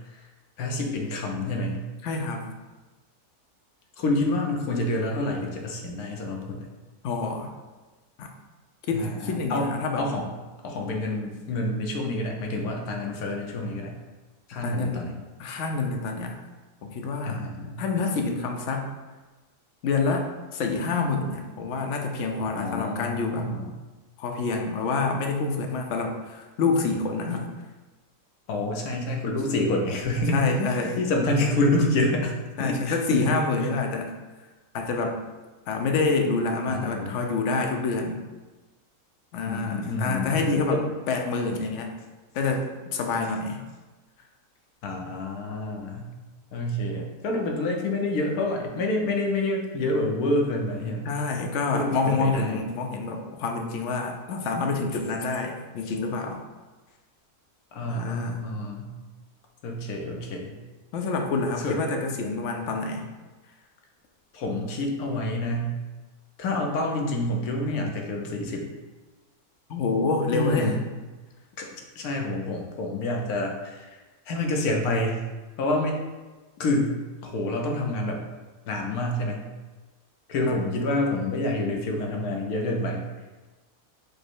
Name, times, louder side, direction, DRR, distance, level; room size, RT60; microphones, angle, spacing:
voice 1, 0.6-1.8 4.0-6.7 8.9-10.3 10.6-14.0 14.5-15.1 17.2-17.9 22.6-23.7 28.5-30.4 30.7-33.3 36.7-37.2 39.4-40.8 44.8-46.1 46.5-51.1 51.7-52.6 57.7-58.9 59.6-60.6 61.6-61.8 64.3-65.8 66.4-68.7 70.3-70.9 71.6-74.0 74.3-75.2 75.6-76.0 76.6-76.9 77.2-78.2 78.7-79.5 80.3-83.0, left 2 dB, 85° left, 1 dB, 1.2 m, -28 dB
voice 2, 2.0-2.5 7.0-7.5 8.2-8.3 8.9-10.1 14.6-15.1 15.4-16.4 16.8-17.5 17.8-18.9 19.8-20.3 20.5-23.5 24.2-27.5 30.3-31.0 32.6-34.1 34.7-35.2 35.7-38.2 39.3-41.9 42.3-43.6 51.0-56.4 57.9-58.4 60.9-63.0 69.7-70.8 80.5-80.6, left 4 dB, 65° left, 3 dB, 0.8 m, -27 dB
5.0 x 2.0 x 4.6 m, 1.2 s
omnidirectional pair, 1.5 m